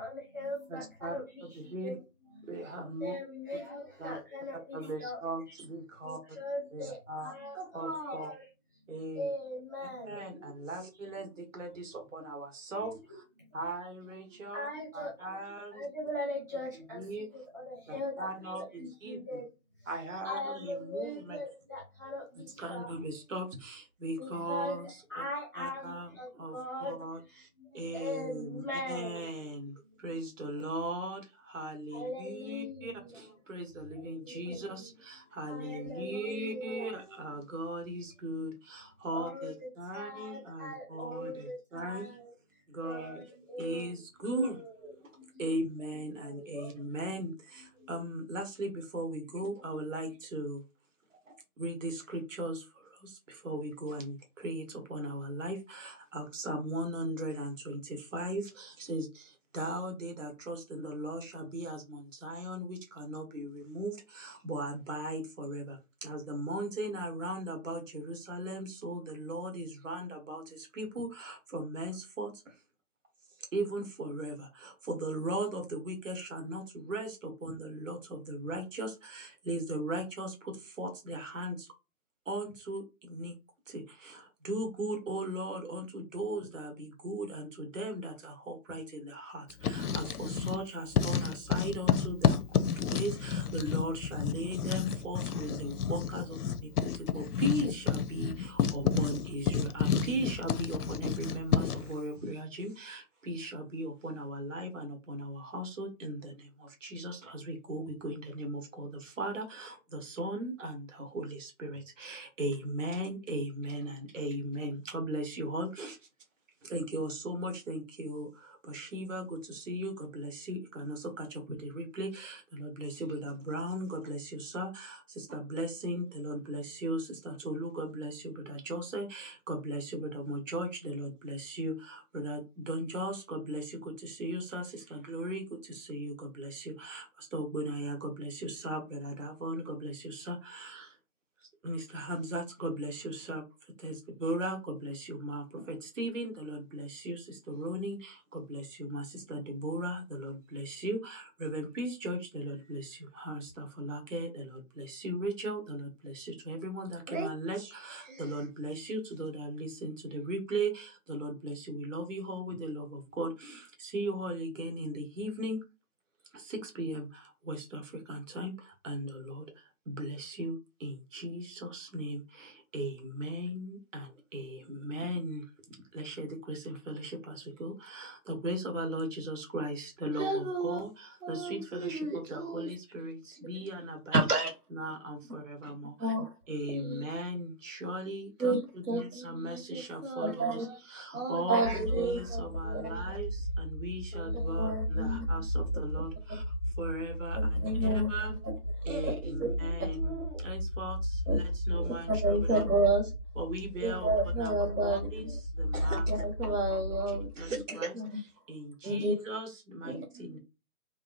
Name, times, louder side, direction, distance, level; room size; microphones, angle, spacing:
voice 1, 0.0-1.9 2.4-2.5 3.0-5.2 6.0-7.6 8.1-8.4 9.2-10.4 12.7-12.8 14.5-15.1 15.7-17.0 17.5-19.4 20.2-22.9 24.2-24.8 25.1-26.9 27.6-29.3 31.9-33.1 34.0-34.6 35.5-36.8 39.1-39.5 39.9-42.3 42.8-43.2 43.5-43.8 44.3-44.5 45.3-45.5 46.1-46.7 47.8-47.9, left 1 dB, 15° right, 0.7 m, -40 dB
voice 2, 0.7-1.2 1.4-2.0 2.4-3.2 3.5-3.6 4.0-4.2 4.7-6.2 6.7-8.3 8.9-9.3 9.8-13.2 13.5-14.7 14.9-15.9 16.5-17.5 17.9-19.4 19.8-21.4 22.3-25.2 25.5-42.2 42.7-43.2 43.6-45.1 45.4-50.6 51.3-72.6 73.4-81.7 82.2-83.3 83.7-92.4 92.8-116.0 116.6-141.0 141.6-165.6 166.3-175.5 175.9-184.2 184.7-186.1 186.5-196.4 196.8-198.4 198.8-202.6 203.4-204.5 204.8-206.6 207.3-210.4, right 1 dB, 55° right, 1.1 m, -38 dB
Writing, 89.5-90.6 90.9-101.9, left 7 dB, 90° left, 0.5 m, -31 dB
voice 3, 184.1-184.5 186.0-186.3 188.4-189.0 190.2-190.6 191.5-192.2 193.1-193.2 194.5-195.2 197.3-198.1 201.3-201.4 202.1-203.0 203.8-205.3 206.1-207.6 207.9-208.1 208.8-209.1 209.8-210.0, right 2 dB, 80° right, 1.5 m, -29 dB
sound 1, 191.6-207.6, equal, 35° left, 0.4 m, -34 dB
3.0 x 2.4 x 2.4 m
figure-of-eight pair, 155°, 45 cm